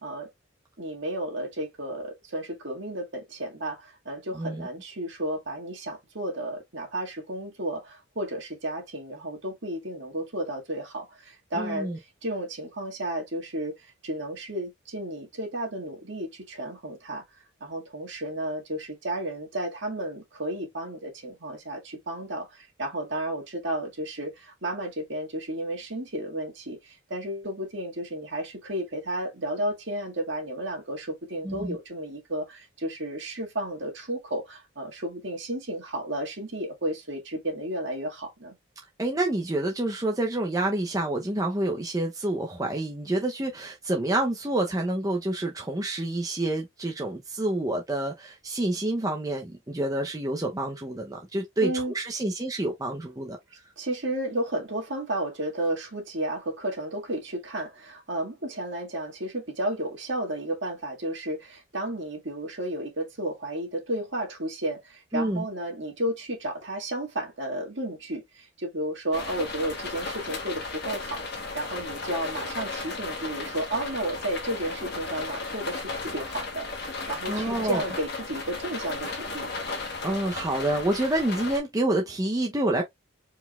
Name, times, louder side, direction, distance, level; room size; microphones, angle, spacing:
voice 1, 0.8-17.2 17.6-38.5 51.6-51.9 53.8-79.5, right 1 dB, 60° right, 1.9 m, -33 dB
voice 2, 4.3-4.7 11.5-12.0 31.4-31.8 39.0-53.4 65.1-65.4 77.3-77.8 80.0-82.8, right 1 dB, 15° right, 0.7 m, -28 dB
sound 1, 69.1-81.6, left 3 dB, 50° left, 1.5 m, -35 dB
4.7 x 3.8 x 2.3 m
head